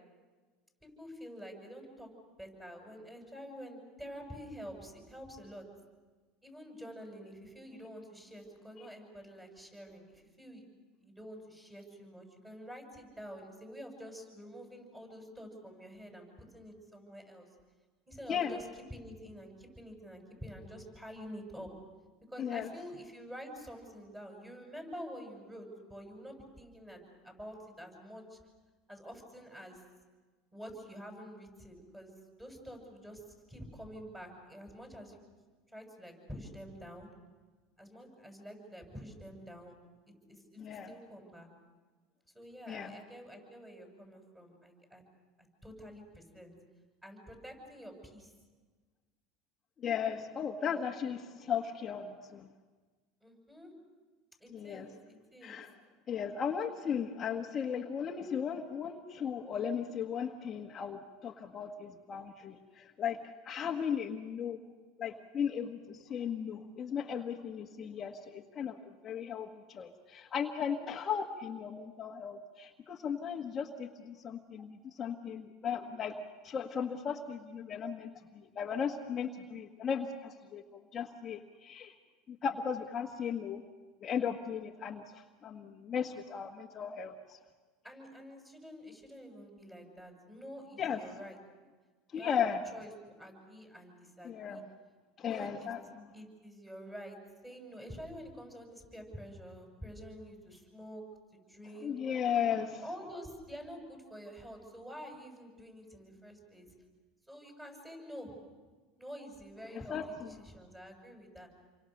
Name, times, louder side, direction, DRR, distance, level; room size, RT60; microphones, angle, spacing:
voice 1, 0.8-2.1 2.4-5.7 6.4-10.6 11.0-17.5 18.1-18.6 18.9-21.7 22.3-28.4 28.9-29.8 30.5-35.2 35.7-37.1 37.8-39.7 40.1-41.5 42.3-45.0 45.6-46.5 47.0-48.3 53.2-53.7 54.4-55.6 70.7-71.1 87.8-91.4 92.1-92.4 92.7-92.9 93.2-94.6 95.2-95.7 96.1-97.2 97.4-101.0 101.5-102.0 102.8-106.7 107.3-108.4 109.0-111.5, equal, 10° right, 3 dB, 7.5 m, -48 dB
voice 2, 22.4-22.7 40.6-40.9 42.7-42.9 49.8-52.5 54.5-54.9 55.4-55.7 56.1-63.2 63.4-64.6 65.0-81.9 82.3-83.6 84.0-87.4 90.8-91.0 92.1-92.6 94.2-94.6 95.2-95.8 101.8-102.8 109.7-110.4, left 7 dB, 30° left, 1 dB, 1.5 m, -36 dB
29.0 x 24.0 x 6.6 m, 1.4 s
supercardioid pair, 135°, 0 cm